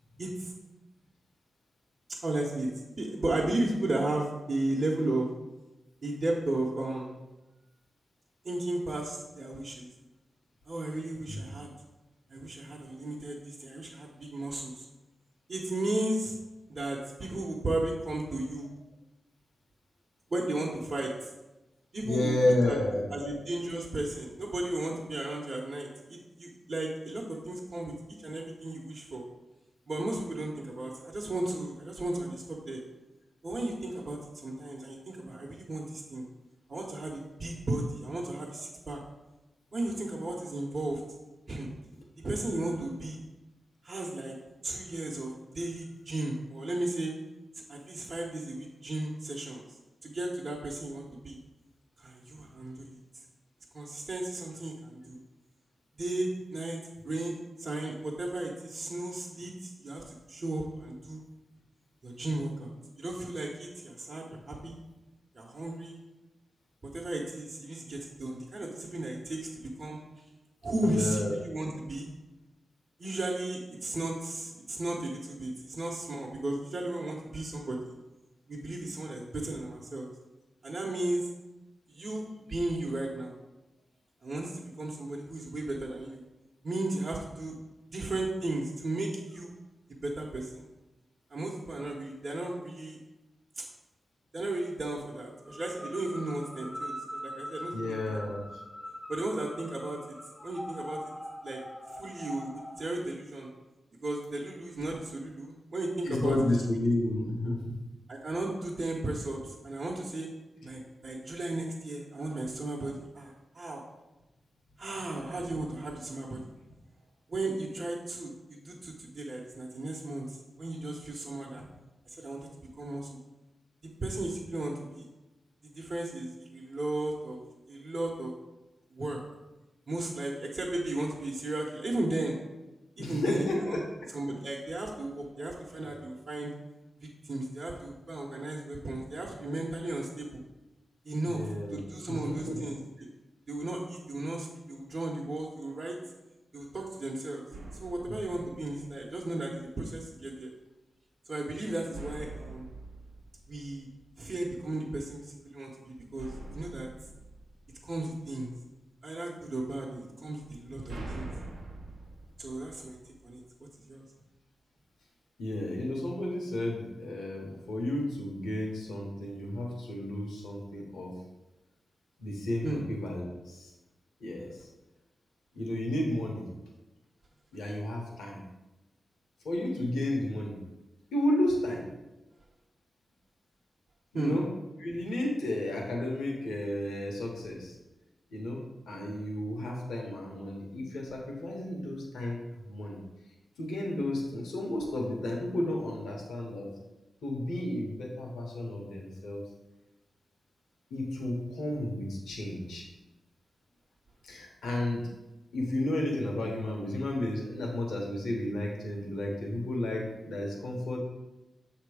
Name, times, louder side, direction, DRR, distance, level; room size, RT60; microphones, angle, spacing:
voice 1, 0.2-0.5 2.2-2.7 3.0-5.3 6.0-7.2 8.4-9.9 10.7-11.7 12.3-14.9 15.5-16.4 16.7-18.7 20.3-21.3 21.9-22.3 22.7-22.8 23.1-29.2 29.9-32.8 33.4-36.3 36.7-39.0 39.7-41.0 41.5-41.7 42.2-43.2 43.8-44.3 44.6-47.1 47.7-49.8 50.0-51.4 52.0-53.0 53.7-55.2 55.9-56.8 57.0-61.2 62.0-62.7 63.0-64.8 65.3-66.0 66.9-70.0 70.6-72.1 73.0-77.9 78.5-80.1 80.6-81.3 81.9-82.2 82.5-83.3 84.2-86.2 86.6-87.6 87.9-89.5 90.0-90.6 91.3-93.0 93.6-93.7 94.3-97.0 97.2-98.0 99.1-100.0 100.4-101.0 101.4-101.6 101.9-103.5 104.0-106.4 108.1-110.3 110.6-113.8 114.8-116.4 117.3-121.6 122.1-122.5 122.7-123.1 124.0-125.0 125.6-127.4 127.7-128.3 128.9-129.2 129.9-132.3 133.0-133.8 134.1-136.5 137.0-140.4 141.0-143.1 143.5-146.0 146.5-147.4 147.8-150.5 151.3-152.7 153.5-153.9 154.2-156.9 157.8-158.5 159.0-161.3 162.4-163.0 163.2-163.4 163.9-164.0 172.6-172.8 184.1-184.4, right 2 dB, 55° right, -3 dB, 0.9 m, -35 dB
voice 2, 22.0-23.3 70.8-71.4 97.7-98.4 106.0-107.7 121.6-121.7 133.0-133.8 141.2-141.8 142.1-142.6 148.1-148.4 165.4-171.1 172.2-173.7 174.2-174.7 175.5-176.4 177.5-178.4 179.4-180.6 181.1-181.9 184.1-184.5 184.8-187.8 188.3-188.6 188.9-193.0 193.6-196.7 197.2-199.4 200.9-202.9 204.2-205.0 205.5-211.0, left 1 dB, 90° left, -1 dB, 1.0 m, -32 dB
sound 1, 95.4-102.9, equal, 10° left, 0.5 m, -42 dB
Jumping on Wooden Plate in Hall, 147.5-149.4 151.9-154.4 156.2-158.4 160.4-163.5, right 2 dB, 90° right, 0.8 m, -45 dB
6.7 x 2.9 x 4.8 m, 1.0 s
supercardioid pair, 40°, 0 cm